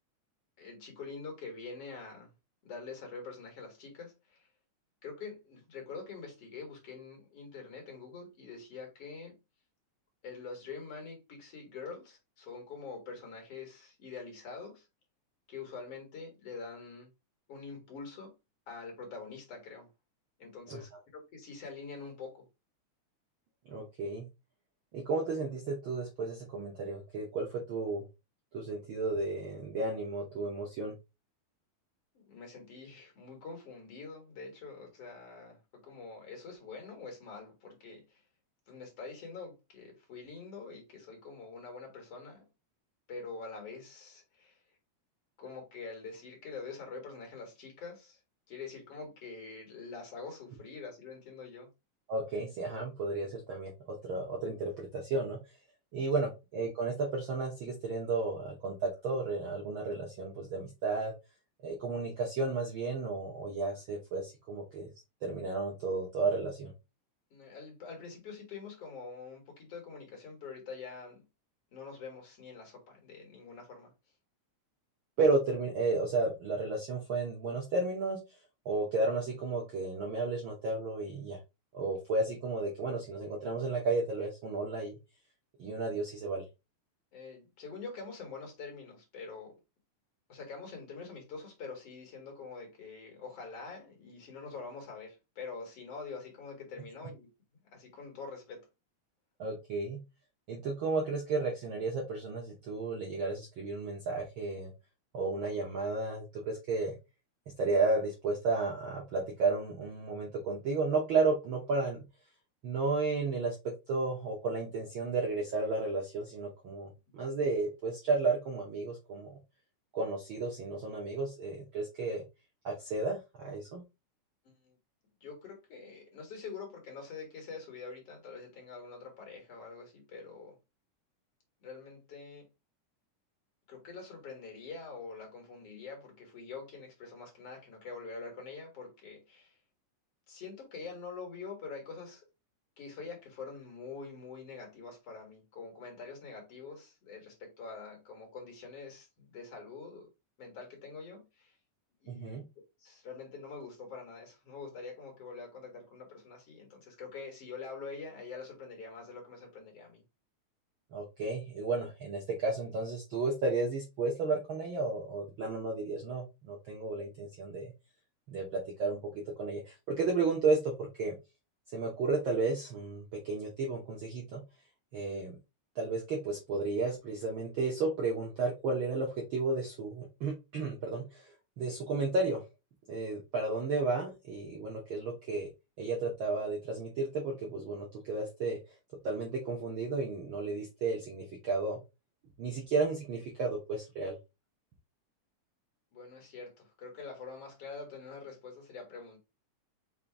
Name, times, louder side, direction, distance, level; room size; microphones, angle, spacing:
voice 1, 0.6-2.3 2.6-4.5 5.0-9.4 10.2-14.9 15.5-17.1 17.5-18.3 18.7-19.9 20.4-22.5 32.1-38.2 38.7-42.5 43.1-44.6 45.4-48.2 48.5-51.7 56.2-56.3 67.3-71.2 71.7-73.9 87.1-89.6 90.3-97.3 97.7-98.7 124.4-124.8 125.2-130.6 131.6-132.5 133.7-139.6 140.3-142.3 142.8-150.1 150.4-151.5 152.0-152.4 152.8-160.0 195.9-199.2, left 4 dB, 55° left, 2.3 m, -45 dB
voice 2, 23.7-24.3 24.9-28.0 28.5-30.9 52.1-53.7 54.0-55.4 55.9-61.1 61.6-64.9 65.2-66.7 75.2-78.2 78.6-81.4 81.7-85.0 85.6-86.5 99.4-100.0 100.5-104.7 105.1-107.0 107.6-112.0 112.6-119.4 119.9-122.2 122.6-123.8 152.1-152.4 160.9-167.7 168.3-171.1 171.7-174.4 174.9-175.4 175.8-182.4 182.9-185.5 185.8-188.6 189.0-191.8 192.4-194.2, right 3 dB, 90° right, 1.1 m, -33 dB
5.6 x 2.6 x 3.4 m
omnidirectional pair, 3.6 m